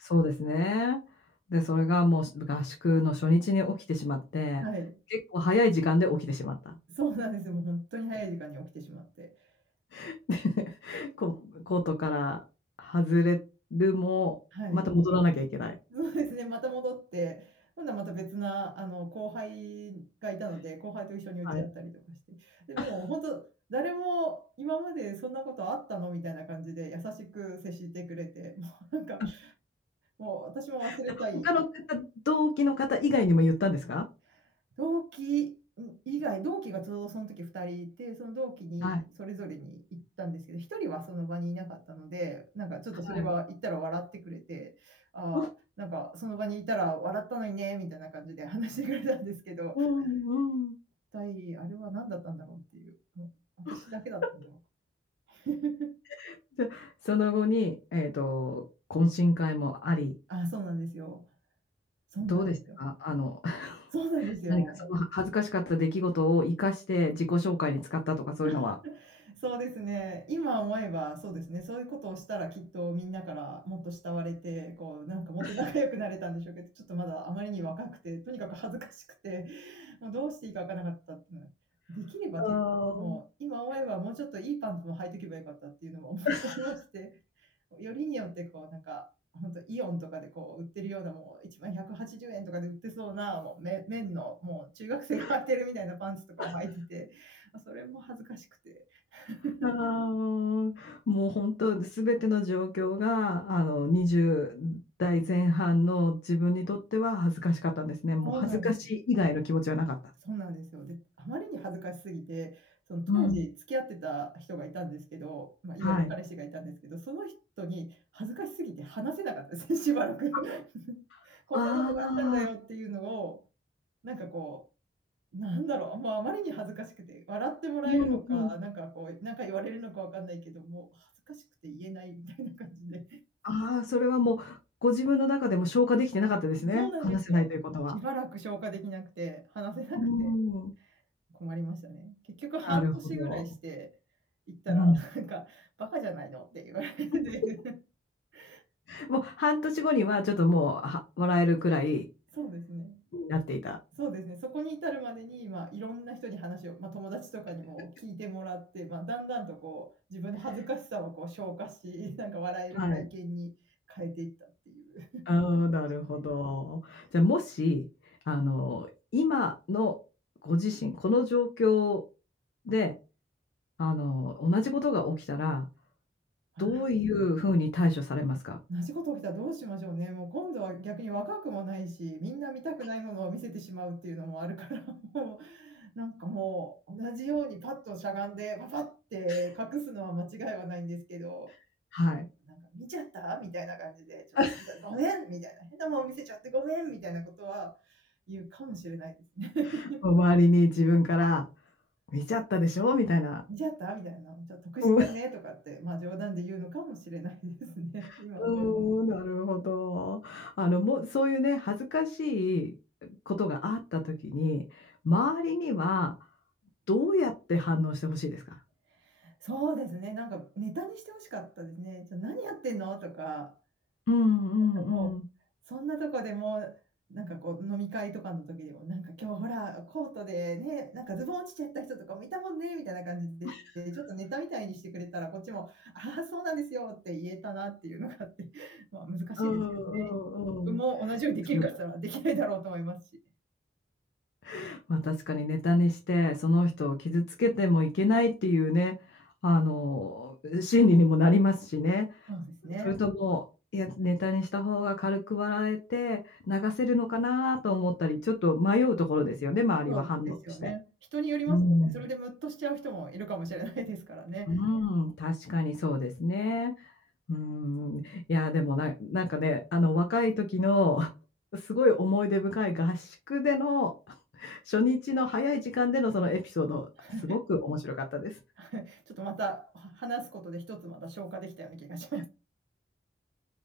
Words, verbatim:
そうですね。で、それがもう、す合宿の初日に起きてしまって、はい。結構早い時間で起きてしまった。そうなんですよ。もうほんとに早い時間に起きてしまって。で、こコートから外れるも、はい。また戻らなきゃいけない。そうですね、また戻って、今度はまた別なあの後輩がいたので、後輩と一緒に打はい。ち合ったりとかして。で、もうほんと、誰も今までそんなことあったのみたいな感じで優しく接してくれて、もうなんか、もう私も忘れたい。他の方、同期の方以外にも言ったんですか？同期、ん、以外、同期がちょうどその時ふたりいて、その同期にはい。それぞれに言ったんですけど、ひとりはその場にいなかったので、なんかちょっとそれはい。は言ったら笑ってくれて、ああ、なんかその場にいたら笑ったのにねみたいな感じで話してくれたんですけど。うんうん。一体あれは何だったんだろうっていう。もう、私だけだったんだろうか。じゃ、その後に、えっと、懇親会もありあ、そうなんですよ。そうどうでなんですよ。したか？あの、そうなんですよ。何かその、は恥ずかしかった出来事を生かして自己紹介に使ったとかそういうのはそうですね。今思えばそうですね、そういうことをしたらきっとみんなからもっと慕われて、こうなんかもっと仲良くなれたんでしょうけど、ちょっとまだあまりに若くて、とにかく恥ずかしくて、もうどうしていいかわからなかったっていうのは、できればちょっと、ああ。もう今思えばもうちょっといいパンツも履いとけばよかったっていうのも思いまして、よりによってこうなんか、ほんとイオンとかでこう売ってるようなもういちまんひゃくはちじゅうえんとかで売ってそうな、もうめ綿のもう中学生が履いてるみたいなパンツとかを履いてて、ま、それも恥ずかしくて。ああ、もうほんと全ての状況があのにじゅう代前半の自分にとっては恥ずかしかったんですね。もうそう恥ずかなんですよ。しい以外の気持ちはなかった。そうなんですよ。で、あまりに恥ずかしすぎて、その当うん。時付き合ってた人がいたんですけど、ま、いわゆはい。る彼氏がいたんですけど、その人に恥ずかしすぎて話せなかったですね、しばらく。こんなこあ、とがあったんだああ。よっていうのを、なんかこう、なんだろう、ま、あまりに恥ずかしくて、笑ってもらえるうんうん。のか、なんかこう、なんか言われるのかわかんないけど、もう恥ずかしくて言えないみたいな感じで。ああ、それはもう、ご自分の中でも消化できてなかったですね、そうなんですよ。話せないということは。しばらく消化できなくて、話せなうーくて、ん。困りましたね。結局半なるほ年ぐらいしど。て、行ったら、うん。なんか「バカじゃないの」って言われて。もう半年後にはちょっともう、は笑えるくらいそうですね。になっていた。そうですね、そこに至るまでに、ま、いろんな人に話を、ま、友達とかにも聞いてもらって、ま、だんだんとこう、自分の恥ずかしさをこう消化し、なんか笑えるはい。体験に変えていったっていう。ああ、なるほど。じゃ、もし、あの、今のご自身、この状況で、あの、同じことが起きたら、はい。どういう風に対処されますか？同じこと起きたらどうしましょうね。もう今度は逆に若くもないし、みんな見たくないものを見せてしまうっていうのもあるから、もう、なんかもう、同じようにパッとしゃがんで、パパって隠すのは間違いはないんですけど、はい。なんか「見ちゃった？」みたいな感じで、ちょっと「ごめん」みたいな「変なもん見せちゃってごめん」みたいなことは言うかもしれないですね。周りに自分から「見ちゃったでしょ」みたいな。「見ちゃった？」みたいな「ちょっと得しうん。てるね」とかって、ま、冗談で言うのかもしれないですね、今思えば。うーん、なるほど。あの、もうそういうね、恥ずかしいことがあった時に、周りにはどうやって反応して欲しいですか？そうですね、なんかネタにして欲しかったですね。「ちょ、何やってんの？」とか。うんうなんかもう、んうん。そんなとこでもう、なんかこう飲み会とかの時でも「なんか今日ほら、コートでね、なんかズボン落ちちゃった人とかもいたもんね」みたいな感じで言って、ちょっとネタみたいにしてくれたら、こっちも「ああ、そうなんですよ」って言えたなっていうのがあって、ま、難しいですけうんどね。僕うんうん。も同じようにできるかっつったらできないだろうと思いますし。ま、確かにネタにして、その人を傷つけてもいけないっていうね、あの、う心理にもなりますしね。そうですそれね。とも、いや、ネタにした方が軽く笑えて、流せるのかなと思ったり、ちょっと迷うところですよね、周りはそうで反応として。すよね。人によりうますもんね。それん。でムッとしちゃう人もいるかもしれないですからね。うーん、確かにそうですね。うーん。いや、でもななんかね、あの、若い時のすごい思い出深い合宿での初日の早い時間でのそのエピソード、すごく面白かったです。はい、ちょっとまた、は話すことでひとつまた消化できたような気がします。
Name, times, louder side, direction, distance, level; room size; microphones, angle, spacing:
voice 1, 0.0-1.0 1.5-4.6 5.1-6.6 9.9-12.4 12.8-13.4 13.7-14.4 14.7-15.8 21.4-21.6 22.8-22.9 30.8-31.0 31.4-34.1 38.8-39.0 43.1-43.3 45.3-45.5 49.7-50.8 53.7-53.8 56.2-58.6 58.9-60.1 62.3-63.9 64.5-64.6 64.9-68.8 75.4-75.6 82.4-83.2 86.3-86.7 95.2-95.3 96.4-96.5 99.6-108.3 108.6-110.0 113.1-113.4 115.8-116.1 121.5-122.5 127.8-128.5 133.4-137.9 140.0-140.7 142.6-143.4 144.7-145.0 148.9-152.0 153.1-153.8 162.8-163.0 165.3-167.9 168.3-170.0 170.4-172.0 172.7-172.9 173.8-175.6 176.6-178.6 189.3-189.4 191.9-192.3 194.4-194.7 200.0-201.5 202.1-203.4 204.8-205.1 208.1-212.7 213.3-216.1 216.9-218.4 224.1-225.2 233.4-233.6 239.4-240.8 241.5-241.6 244.4-252.3 252.8-253.4 253.7-260.3 260.6-260.7 261.5-262.0 264.5-266.9 267.3-271.1 271.5-273.9 274.4-276.9 277.2-278.4, left 2 dB, 70° left, 0.4 m, -27 dB
voice 2, 4.6-5.0 7.0-9.3 14.5-14.9 15.9-29.5 30.2-31.5 34.8-38.9 39.2-45.5 45.8-49.8 51.1-53.3 53.6-54.2 55.3-56.0 60.3-61.2 62.1-62.8 63.9-64.9 68.4-81.5 81.9-87.1 87.7-89.1 89.3-98.8 99.1-99.7 108.2-108.7 110.2-123.4 124.0-124.7 125.3-133.2 136.6-137.4 137.9-140.3 141.3-144.0 144.5-147.7 148.3-148.6 152.4-153.0 154.0-163.5 163.9-165.3 166.0-166.2 176.6-176.9 178.7-191.5 192.5-194.3 194.7-198.0 198.3-200.0 203.5-208.8 219.1-223.6 224.8-225.1 225.7-226.8 227.1-239.6 239.9-240.1 240.6-243.0 252.3-253.0 259.9-264.6 277.0-277.4 278.6-282.3, right 3 dB, 75° right, 0.4 m, -36 dB
3.3 x 2.4 x 2.5 m
head